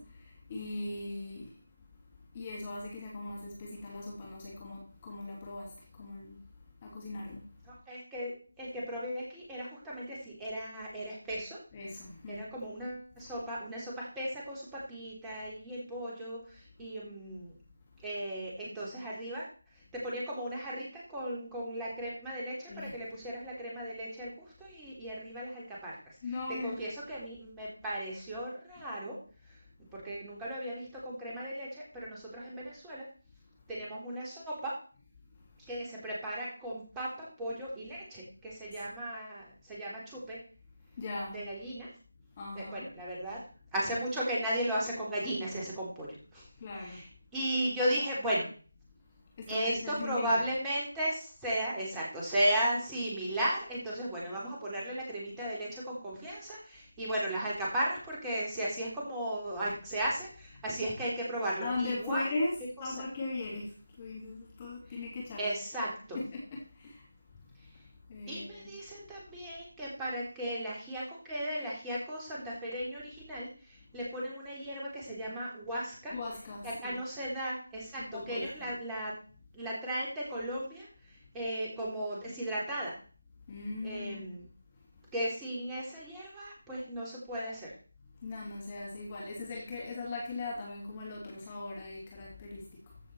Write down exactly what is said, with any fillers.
y, y eso hace que sea como más espesita la sopa. No sé cómo, cómo la probaste, cómo la cocinaron. No, el que, el que probé aquí era justamente así, era, era espeso, Eso. era como una sopa, una sopa espesa con su papita y el pollo, y mm, eh, entonces arriba te ponía como una jarrita con, con la crema de leche para que le pusieras la crema de leche al gusto, y, y arriba las alcaparras. No. Te confieso que a mí me pareció raro, porque nunca lo había visto con crema de leche, pero nosotros en Venezuela tenemos una sopa que se prepara con papa, pollo y leche, que se llama, se llama chupe Ya. de gallina. Eh, Ajá. Bueno, la verdad, hace mucho que nadie lo hace con gallina, se hace con pollo. Claro. Y yo dije, bueno, Esta vez esto es similar. probablemente sea, exacto, sea similar, entonces bueno, vamos a ponerle la cremita de leche con confianza, y bueno, las alcaparras, porque si así es como ay, se hace, así es que hay que probarlo. A donde Igual, fueres, ¿qué cosa? pasa que vieres. Tú dices, todo tiene que echar. Exacto. Y me Eh, dicen también que para que el ajiaco quede, el ajiaco santafereño original, le ponen una hierba que se llama huasca, Huasca, que acá no sí. se da, exacto, que Tampoco ellos la, aquí. la, la traen de Colombia eh, como deshidratada, Mm, eh, que sin esa hierba pues no se puede hacer. no, no se hace igual. Ese es el que, esa es la que le da también como el otro sabor ahí característico.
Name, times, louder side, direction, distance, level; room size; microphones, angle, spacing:
voice 1, 0.0-1.6 2.3-6.4 6.8-7.4 11.7-12.5 22.7-23.0 26.2-26.8 41.0-41.4 42.4-42.9 46.6-47.1 49.4-50.4 54.3-54.4 59.6-59.7 61.6-65.5 66.1-67.1 67.4-68.7 76.1-77.0 78.1-78.7 83.5-84.2 88.2-92.9, left 2 dB, 25° left, 2.0 m, -39 dB
voice 2, 7.6-11.6 12.3-17.5 18.0-19.5 19.9-26.0 26.6-29.2 29.4-29.6 29.9-33.1 33.7-34.7 35.7-40.4 41.3-41.9 42.5-43.5 43.7-46.5 46.9-47.0 47.3-48.5 49.5-62.3 62.8-62.9 64.9-65.0 65.4-66.2 68.3-76.1 76.6-79.2 79.5-83.0 83.8-84.5 85.1-87.7, right 1 dB, 10° right, 3.5 m, -36 dB
14.5 x 6.4 x 4.4 m
figure-of-eight pair, 160°, 0 cm